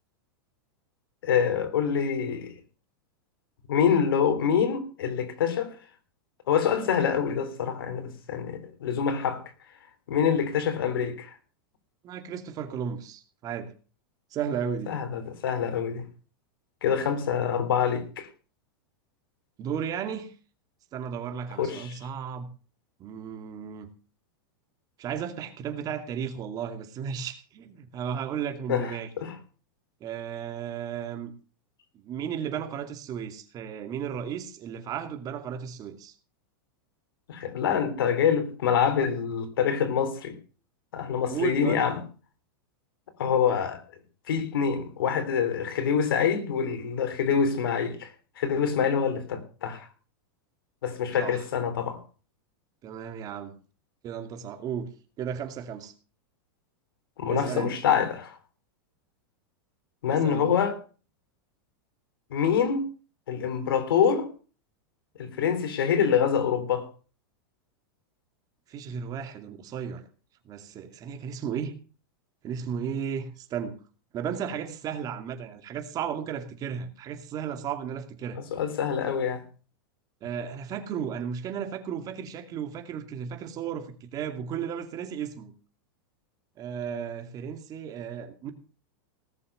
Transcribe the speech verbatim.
آه، قول لي. مين لو مين اللي اكتشف. هو سؤال سهل قوي ده الصراحة يعني، بس يعني لزوم الحبك. مين اللي اكتشف أمريكا؟ مع كريستوفر كولومبوس عادي. سهلة أوي دي. سهلة ده سهلة قوي دي. كده خمسة أربعة ليك. دور يعني. استنى أدور لك على خش. سؤال صعب. مم. مش عايز أفتح الكتاب بتاع التاريخ والله، بس ماشي. أه، هقول لك من دماغي. آم، مين اللي بنى قناة السويس؟ في مين الرئيس اللي في عهده اتبنى قناة السويس؟ لا، انت جاي لي في ملعب التاريخ المصري. احنا قول مصريين يا طيب. عم. هو في اتنين، واحد خديوي سعيد والخديوي اسماعيل. خديوي اسماعيل هو اللي افتتحها، بس مش فاكر صح. السنة طبعا. تمام يا عم. كده أنت صح، قول كده خمسة خمسة. اسأل منافسة أنت. مشتعلة. من اسأل أنت. هو مين الإمبراطور الفرنسي الشهير اللي غزا أوروبا؟ مفيش غير واحد القصير. بس ثانية، كان اسمه إيه؟ كان اسمه ايه؟ استنى. انا بنسى الحاجات السهله عامه، يعني الحاجات الصعبه ممكن افتكرها، الحاجات السهله صعب ان انا افتكرها. سؤال سهل قوي يعني. آه انا فاكره، انا المشكله ان انا فاكره وفاكر شكله وفاكر فاكر صوره في الكتاب وكل ده، بس ناسي اسمه. آه فرنسي. آه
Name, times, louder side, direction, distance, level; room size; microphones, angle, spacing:
voice 1, 1.2-2.5 3.7-5.7 6.5-9.4 10.1-11.3 14.9-16.0 16.8-18.3 21.6-22.1 28.7-29.3 37.3-40.4 40.9-42.0 43.2-43.8 44.3-48.1 48.4-49.9 50.8-52.0 57.2-58.4 60.0-60.8 62.3-62.9 63.3-64.3 65.2-66.9 78.5-79.4, left 7 dB, 85° left, 3.4 m, -26 dB
voice 2, 12.0-13.7 14.3-15.0 19.6-20.3 20.9-22.5 23.0-23.9 25.0-29.1 30.0-31.3 31.9-36.1 41.3-41.8 51.2-51.4 52.8-53.6 54.0-54.9 55.2-55.9 57.3-57.7 60.1-60.5 68.7-70.0 70.4-71.8 72.4-73.8 74.1-78.4 80.2-85.5 86.6-88.5, right 8 dB, 30° right, 2.5 m, -34 dB
18.5 x 7.1 x 6.6 m
supercardioid pair, 140°, 12 cm